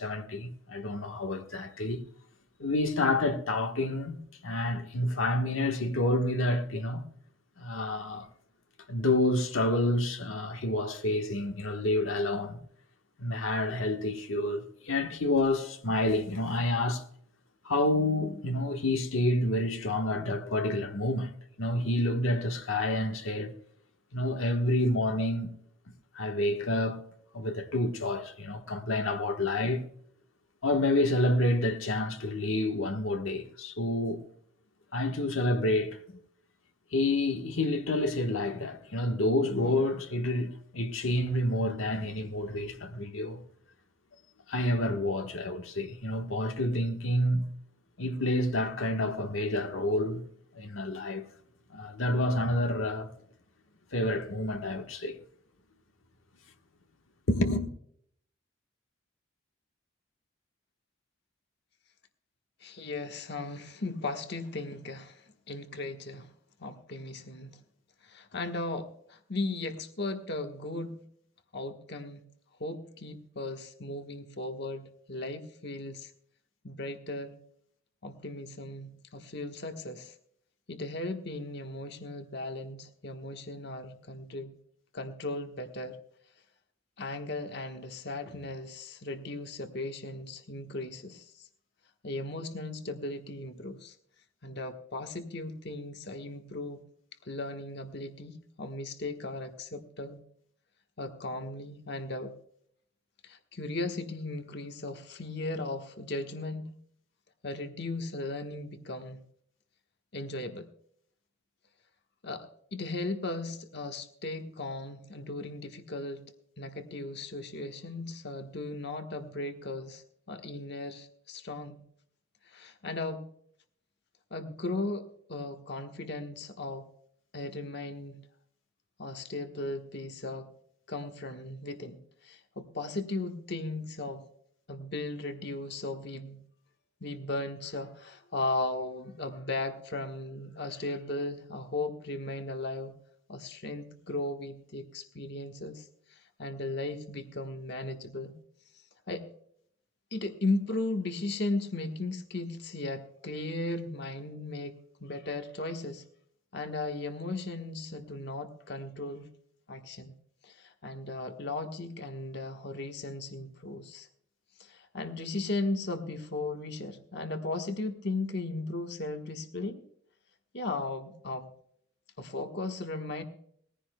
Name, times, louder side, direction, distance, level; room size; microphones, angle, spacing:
voice 1, 0.0-2.0 2.6-7.1 7.6-8.3 8.9-12.6 13.2-17.0 17.6-23.5 24.1-25.5 26.1-27.0 27.3-29.8 30.6-34.2 34.9-36.0 36.9-43.4 44.5-47.5 48.0-50.2 50.5-51.2 51.7-53.1 53.9-55.2 57.3-57.7, left 1 dB, 80° left, 1.3 m, -29 dB
voice 2, 62.6-66.3 66.6-67.5 68.0-71.0 71.5-72.2 72.6-76.1 76.6-77.4 78.0-80.1 80.7-84.5 84.9-86.0 87.0-91.5 92.0-93.9 94.4-96.8 97.2-100.2 101.0-102.3 103.2-106.7 107.4-109.2 110.1-110.7 112.2-116.2 116.6-121.8 122.5-123.2 124.3-126.8 127.3-128.2 129.0-130.5 130.9-132.0 132.2-134.2 134.7-136.4 137.0-142.9 143.3-148.3 149.1-149.3 150.1-156.0 156.5-159.3 159.7-160.1 160.4-164.1 164.6-169.8 170.5-171.5 172.2-173.2, left 2 dB, 55° left, 1.2 m, -36 dB
20.0 x 15.5 x 2.2 m
head